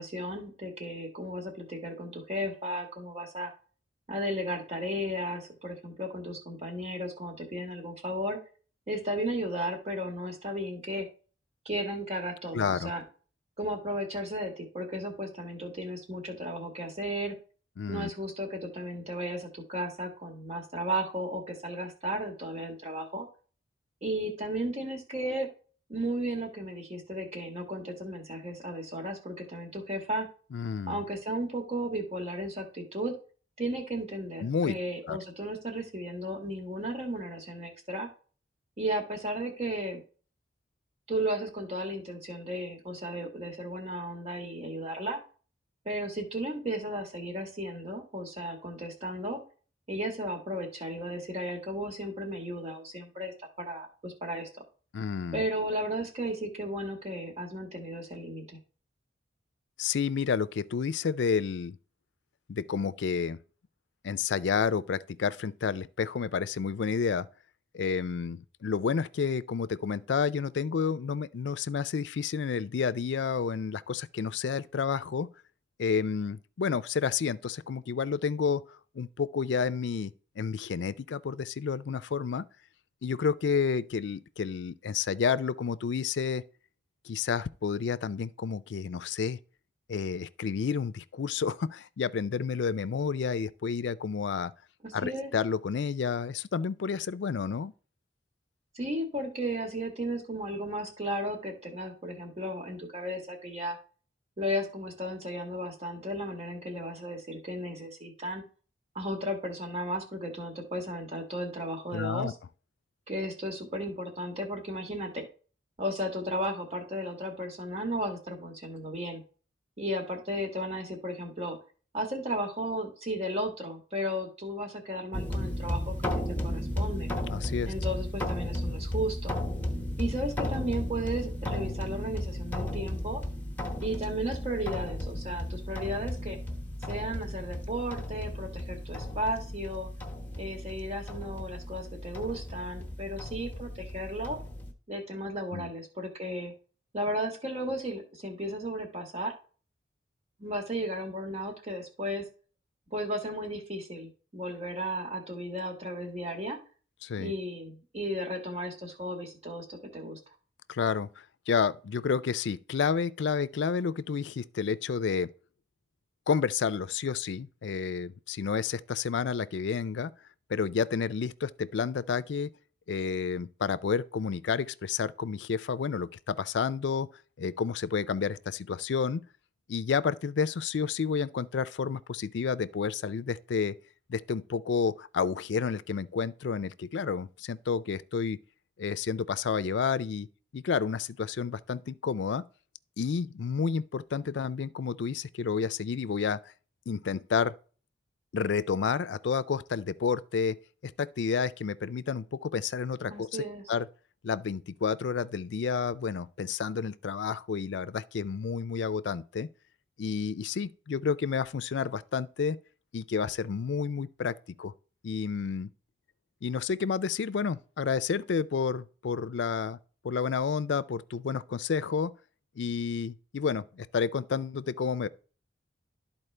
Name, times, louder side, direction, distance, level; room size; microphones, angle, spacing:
voice 1, 0.0-3.5 4.1-8.4 8.9-11.1 11.6-13.0 13.6-17.3 17.9-23.3 24.0-25.5 25.9-30.3 30.9-33.1 33.6-38.1 38.8-40.0 41.1-45.2 45.8-49.4 49.9-54.5 55.3-58.6 94.8-95.3 98.7-103.8 104.4-108.4 108.9-112.4 113.1-115.3 115.8-119.2 119.8-121.6 121.9-125.9 126.4-127.1 127.6-129.4 130.0-133.2 133.8-136.4 136.9-139.9 140.4-144.4 144.9-146.5 146.9-149.3 150.4-152.3 152.9-156.6 157.2-160.2 203.1-203.6, equal, 35° right, 1.7 m, -34 dB
voice 2, 12.5-12.9 17.8-18.1 30.5-31.0 34.4-34.8 35.1-35.2 54.9-55.4 59.8-61.8 62.5-63.4 64.0-67.3 67.7-75.3 75.8-78.6 79.0-82.4 83.0-86.4 87.1-89.4 89.9-94.5 94.9-97.7 111.9-112.3 127.3-127.7 145.5-145.7 157.0-157.3 160.7-165.3 166.3-170.1 170.5-172.5 172.9-177.1 177.4-179.2 179.7-183.7 184.1-188.4 188.8-190.3 190.5-192.4 193.0-196.5 196.9-197.5 198.3-200.6 200.8-203.3 203.7-203.9 204.2-209.5 210.0-212.6 212.9-214.7 215.0-215.7 216.4-219.8 220.0-222.1 222.6-225.1, left 6 dB, 70° left, 0.4 m, -30 dB
sound 1, 125.1-144.7, left 1 dB, 10° left, 1.0 m, -34 dB
12.0 x 4.3 x 3.3 m
head